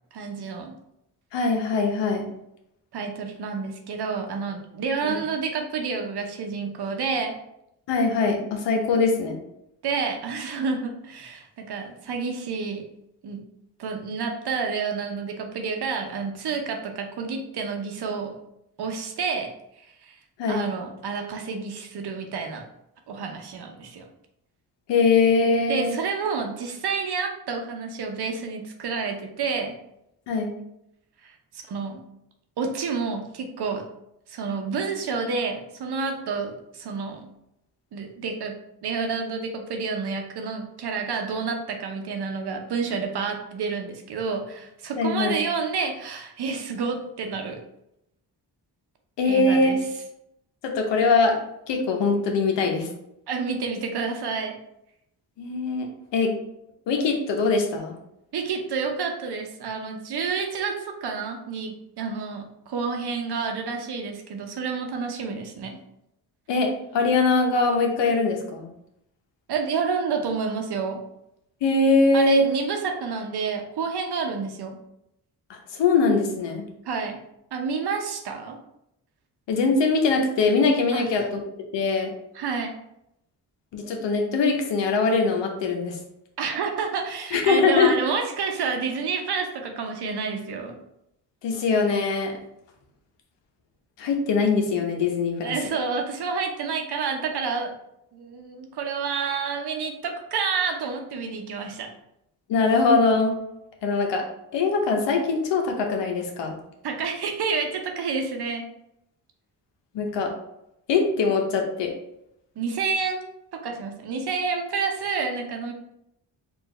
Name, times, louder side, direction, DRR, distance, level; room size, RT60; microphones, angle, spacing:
voice 1, 0.1-0.7 2.9-7.4 9.8-12.8 13.2-13.5 13.8-18.4 18.8-19.5 19.8-20.2 20.5-22.6 23.1-24.1 25.7-29.8 31.2-31.3 31.7-32.0 32.6-33.9 34.3-37.3 37.9-47.6 49.3-49.8 53.3-54.6 58.3-65.8 69.5-71.0 72.1-74.8 76.9-77.2 77.5-78.6 80.9-81.0 82.3-82.7 86.4-90.8 95.4-97.7 98.1-101.9 106.8-108.6 112.6-113.3 113.5-115.7, right 5 dB, 65° right, 4 dB, 0.9 m, -29 dB
voice 2, 1.3-2.3 5.1-5.2 7.9-9.4 20.4-20.7 24.9-26.0 30.3-30.5 45.0-45.4 49.2-49.7 50.6-51.4 51.7-52.9 55.4-56.3 56.9-57.9 66.5-68.7 71.6-72.5 75.5-76.6 79.5-81.4 81.7-82.1 83.7-86.0 87.3-87.9 91.4-92.3 94.0-95.5 102.5-103.4 103.8-104.2 104.5-106.6 109.9-110.3 110.9-111.9, left 4 dB, 85° left, 2 dB, 0.9 m, -22 dB
4.5 x 2.6 x 3.2 m, 0.81 s
cardioid pair, 70°, 42 cm